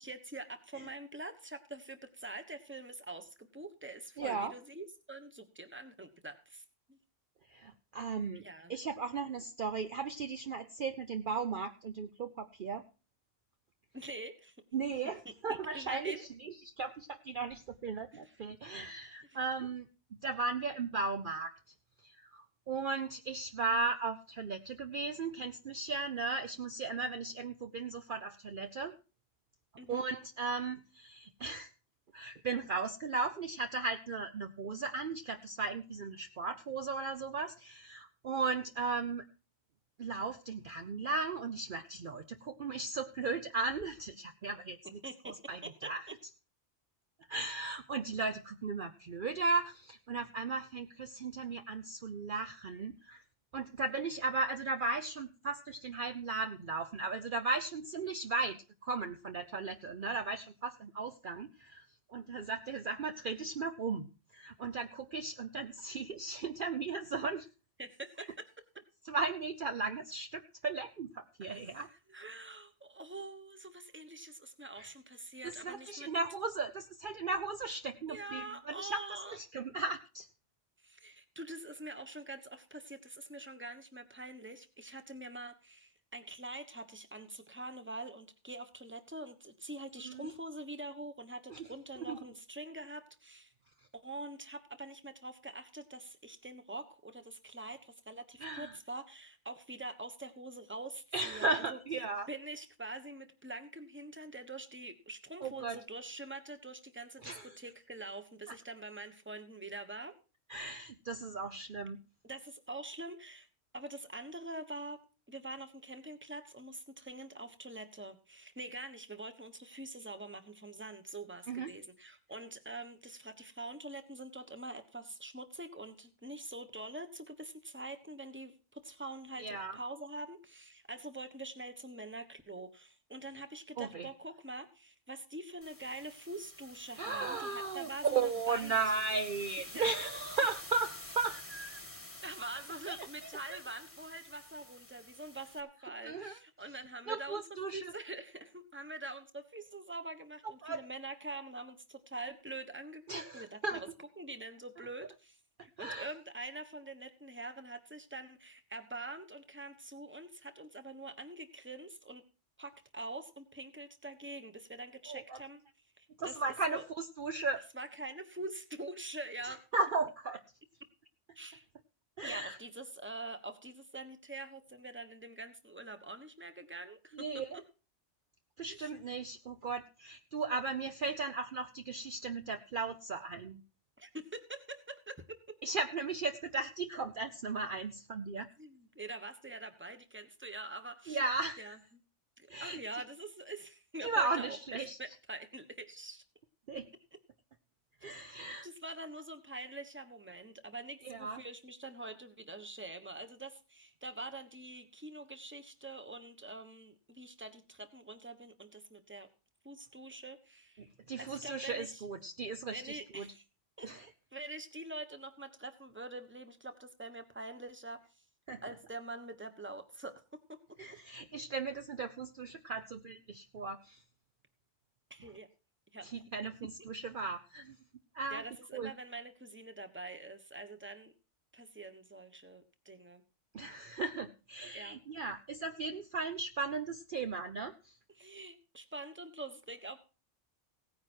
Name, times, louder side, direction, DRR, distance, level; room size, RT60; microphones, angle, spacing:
voice 1, 0.0-7.0 8.3-8.7 13.9-14.6 15.2-16.3 18.1-18.4 19.2-19.4 29.8-30.0 45.0-46.2 67.8-68.5 68.7-68.8 71.4-71.8 72.1-76.1 78.1-79.4 80.8-93.5 94.0-101.8 102.3-110.1 112.2-113.5 113.7-115.0 115.3-138.8 139.7-139.8 141.8-141.9 142.2-147.4 147.7-162.2 162.6-165.6 166.0-166.8 167.7-169.6 171.3-171.7 172.2-177.6 178.7-178.9 184.0-185.6 188.6-191.2 191.6-191.8 192.4-196.2 198.6-209.3 209.6-210.8 211.2-212.0 212.7-213.4 213.8-213.9 214.3-218.0 218.6-220.2 220.5-220.6 220.9-221.0 225.1-225.5 225.9-226.1 228.3-231.1 231.5-233.2 234.7-235.0 238.1-240.0, right 2 dB, 10° right, 9 dB, 1.3 m, -45 dB
voice 2, 4.2-4.5 7.5-8.4 8.7-12.8 14.7-19.9 20.2-21.5 22.0-28.9 29.9-31.7 32.1-39.2 40.0-44.8 45.3-46.0 47.3-53.2 53.5-58.6 58.9-61.8 62.1-67.5 69.0-71.9 74.8-74.9 75.4-80.3 90.0-90.3 91.5-91.6 92.1-92.2 98.4-98.7 101.1-102.3 105.4-105.8 107.2-107.5 110.5-112.0 121.5-121.7 129.4-129.8 133.8-134.1 137.0-141.8 142.9-143.6 146.1-146.4 147.1-147.9 150.6-150.8 153.1-153.8 155.8-156.1 165.1-165.4 166.2-167.6 169.7-170.4 172.2-172.6 177.1-177.6 178.6-183.6 185.6-188.5 191.1-191.8 192.5-192.8 194.0-195.0 196.7-196.8 198.0-198.7 201.0-201.4 210.8-213.3 213.8-214.0 218.5-218.6 220.8-224.0 226.0-227.8 228.1-228.4 228.7-228.9 233.5-237.7, right 4 dB, 50° right, 8 dB, 0.8 m, -36 dB
sound 1, 135.6-145.6, left 1 dB, 10° left, 1.5 m, -50 dB
17.0 x 9.6 x 4.4 m, 0.34 s
omnidirectional pair, 1.2 m